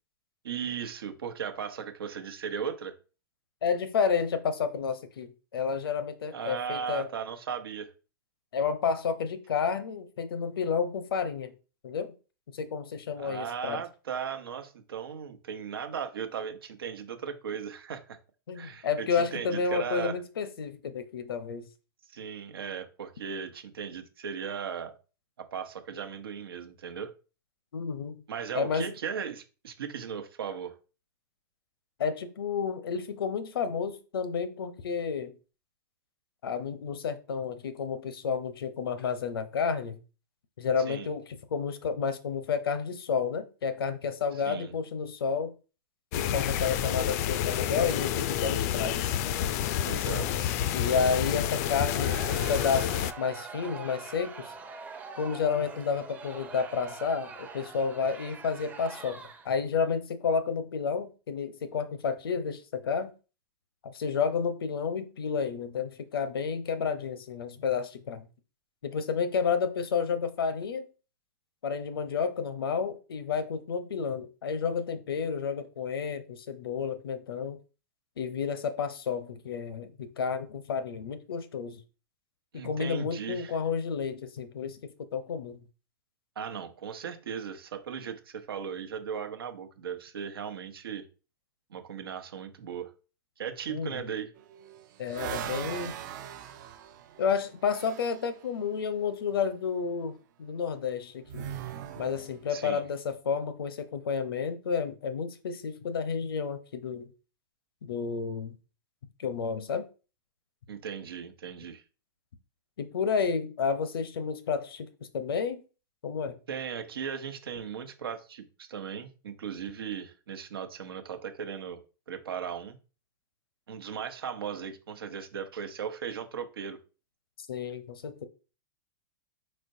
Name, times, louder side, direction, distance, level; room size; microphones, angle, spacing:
voice 1, 0.4-2.9 6.3-7.9 13.2-18.2 18.5-20.2 22.1-24.9 25.5-27.1 28.3-30.7 40.9-41.1 44.3-44.7 49.8-50.5 82.5-83.6 86.4-91.0 91.7-92.9 93.4-94.3 102.5-102.8 110.7-111.8 116.5-122.8 123.7-126.8, right 7 dB, 90° right, 0.9 m, -37 dB
voice 2, 3.6-7.1 8.5-11.5 11.8-12.1 12.5-13.8 18.5-21.7 27.7-28.2 28.5-28.9 32.0-35.4 36.4-40.0 40.6-45.5 46.1-49.0 50.7-54.5 55.2-63.1 63.8-68.3 68.8-70.9 71.6-77.6 78.2-81.8 82.6-85.7 93.7-94.1 95.0-96.0 97.2-101.5 102.0-107.1 107.8-108.6 109.2-109.8 112.8-114.9 115.1-115.6 116.0-116.4 127.5-128.2, left 6 dB, 90° left, 0.7 m, -31 dB
sound 1, 46.1-53.1, left 10 dB, 45° left, 0.4 m, -29 dB
Crowd, 51.9-59.6, right 5 dB, 15° right, 0.5 m, -43 dB
sound 2, 94.4-98.2 101.3-102.7, right 10 dB, 55° right, 0.6 m, -40 dB
4.5 x 4.3 x 2.7 m
hypercardioid pair, 140°, 12 cm